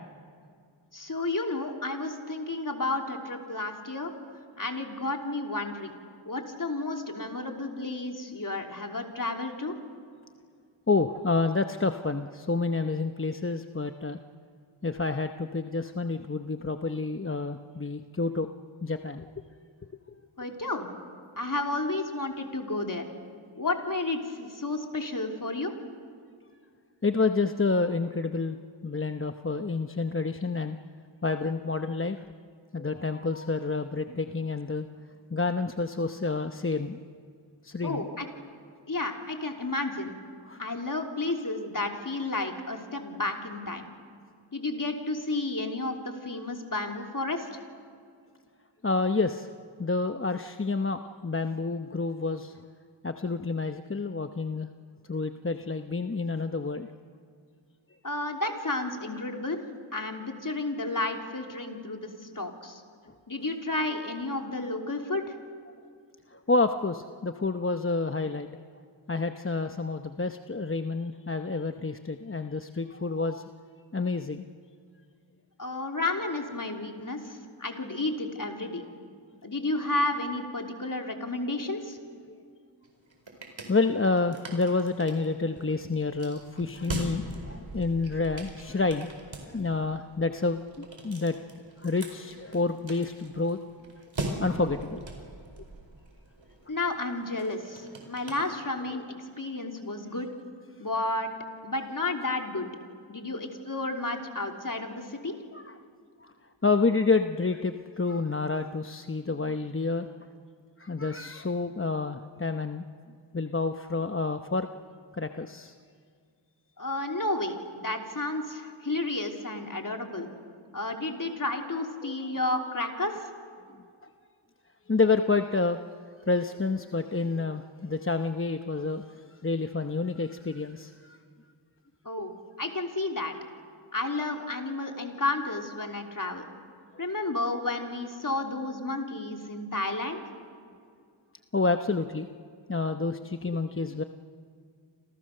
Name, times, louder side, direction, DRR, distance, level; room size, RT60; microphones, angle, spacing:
voice 1, 0.9-4.1 4.6-5.9 6.2-9.7 20.4-20.9 21.4-23.0 23.6-25.7 37.8-38.3 38.9-40.1 40.6-43.9 44.5-47.6 58.0-59.6 59.9-62.8 63.3-65.4 75.6-78.8 79.4-82.0 96.7-99.0 99.4-100.3 100.8-101.3 101.6-102.7 103.1-105.3 116.8-120.3 120.7-123.1 132.0-132.3 132.6-133.3 133.9-136.4 137.0-140.2, left 2 dB, 45° left, 3 dB, 3.4 m, -32 dB
voice 2, 10.9-14.2 14.8-18.5 18.8-19.3 20.1-20.2 27.0-28.6 28.8-30.8 31.2-32.2 32.7-34.9 35.3-37.0 37.6-38.0 40.4-40.6 48.8-49.5 49.8-52.6 53.0-54.7 55.1-56.9 66.3-68.5 69.1-73.5 73.9-74.5 82.3-82.4 83.7-89.1 89.4-91.4 91.8-93.6 94.4-95.0 105.5-105.7 106.2-106.3 106.6-110.1 110.8-112.9 113.3-114.7 115.1-115.7 122.0-122.3 122.6-122.7 124.9-125.8 126.3-131.2 141.5-142.3 142.7-144.0, left 3 dB, 25° left, 7 dB, 0.9 m, -29 dB
sound 1, 82.8-99.1, right 2 dB, 70° right, 4.7 m, -42 dB
30.0 x 27.0 x 6.7 m, 2.2 s
wide cardioid pair, 50°, 47 cm